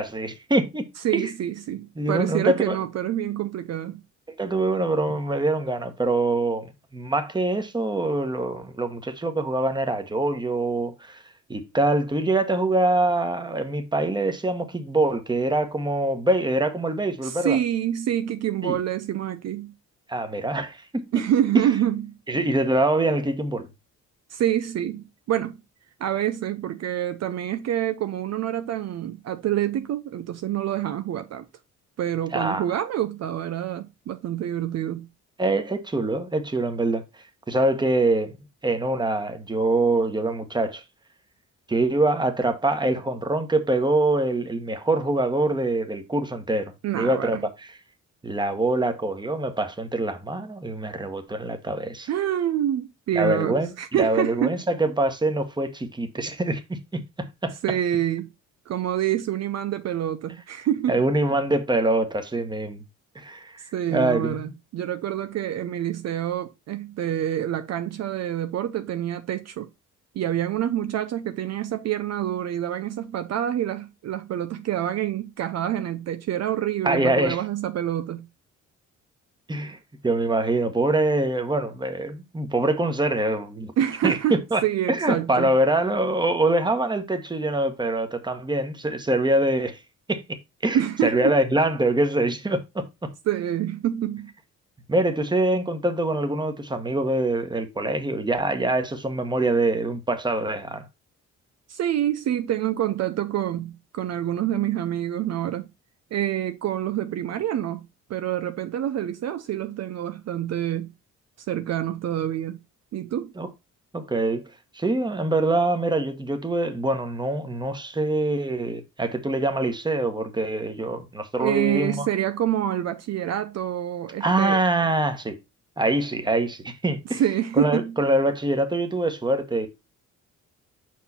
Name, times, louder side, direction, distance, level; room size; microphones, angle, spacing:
voice 1, 0.0-0.8 1.1-1.3 2.0-2.8 4.4-11.2 11.5-17.6 18.6-18.8 20.1-21.1 21.5-21.7 22.3-23.7 32.3-32.6 35.4-38.4 38.6-40.8 41.7-47.7 48.2-52.1 53.1-57.0 57.4-57.5 60.9-62.8 63.1-64.5 76.8-77.4 79.5-79.8 80.0-83.7 84.0-84.6 84.9-89.8 90.1-90.2 90.6-93.1 94.9-100.8 113.4-113.5 113.9-114.4 114.7-122.1 124.2-125.3 125.8-127.2 127.6-129.7, right 2 dB, 15° right, 1.2 m, -24 dB
voice 2, 1.0-4.0 17.2-19.7 21.1-22.1 24.3-25.6 26.0-31.4 32.0-35.1 46.8-47.4 52.1-54.5 57.6-58.3 58.7-61.0 63.7-69.7 70.1-78.3 83.8-85.5 90.7-91.4 93.3-94.3 101.7-105.7 106.1-110.9 111.5-112.6 112.9-113.3 121.4-124.6 127.1-128.0, right 11 dB, 60° right, 0.6 m, -27 dB
5.6 x 4.7 x 4.1 m
cardioid pair, 90°, 30 cm